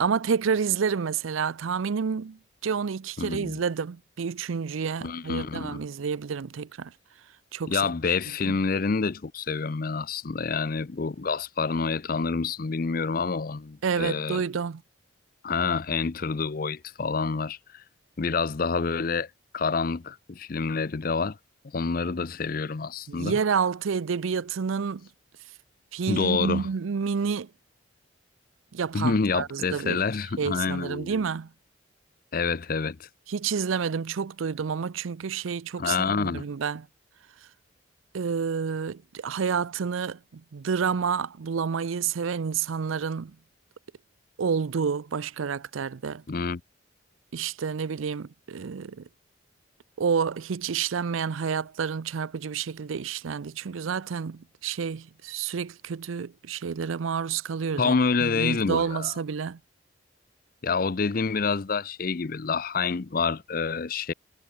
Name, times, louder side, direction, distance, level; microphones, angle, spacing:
voice 1, 0.0-6.9 7.5-7.8 8.5-8.6 13.8-14.8 23.1-25.1 25.9-27.5 28.7-30.0 30.4-31.5 33.3-36.9 38.1-43.4 44.4-46.2 47.3-49.1 50.0-58.0 58.2-59.6, right 6 dB, 85° right, 0.5 m, -29 dB
voice 2, 3.2-3.6 5.0-5.8 7.7-14.4 15.4-17.8 18.2-21.4 21.7-23.4 26.1-26.7 28.9-31.3 32.3-33.1 35.8-36.4 46.3-46.6 57.8-59.1 60.6-64.1, left 4 dB, 45° left, 0.5 m, -27 dB
head